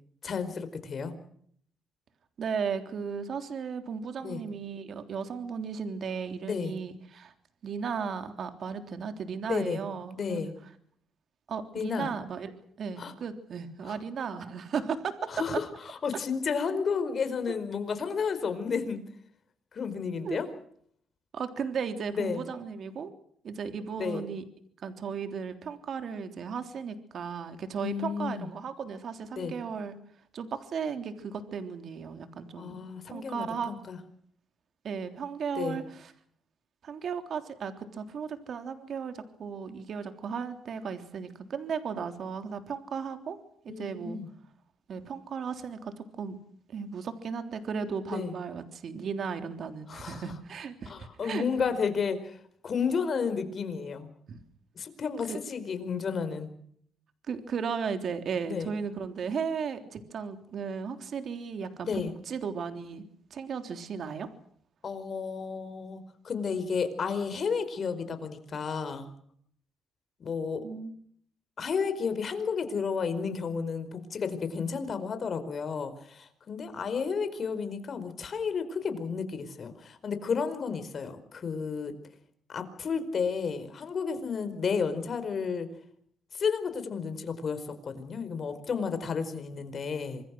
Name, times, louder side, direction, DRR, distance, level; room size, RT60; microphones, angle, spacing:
voice 1, 0.2-1.1 4.2-4.4 6.4-6.8 9.5-9.8 10.2-10.5 11.7-12.1 13.0-13.1 13.8-14.0 15.3-19.0 19.7-20.5 22.1-22.4 24.0-24.3 27.8-28.5 29.4-29.6 32.6-34.0 35.5-35.8 43.7-44.3 48.1-48.3 49.9-50.3 50.9-52.4 52.6-54.1 54.8-56.5 58.5-58.7 61.8-62.1 64.8-69.1 70.2-70.6 71.6-81.9 82.5-85.7 86.3-90.2, left 5 dB, 50° left, 10 dB, 4.7 m, -32 dB
voice 2, 2.4-7.3 7.6-10.5 11.5-12.5 12.8-15.3 20.2-20.4 21.3-23.1 23.4-24.4 24.8-29.9 30.3-33.7 34.8-36.1 36.8-43.4 43.6-44.2 44.9-46.4 46.7-51.5 54.3-54.4 55.3-55.4 57.3-63.0 63.3-64.3 70.6-70.9, right 6 dB, 60° right, 8 dB, 3.4 m, -35 dB
27.0 x 21.5 x 6.4 m, 0.64 s
cardioid pair, 90°, 0 cm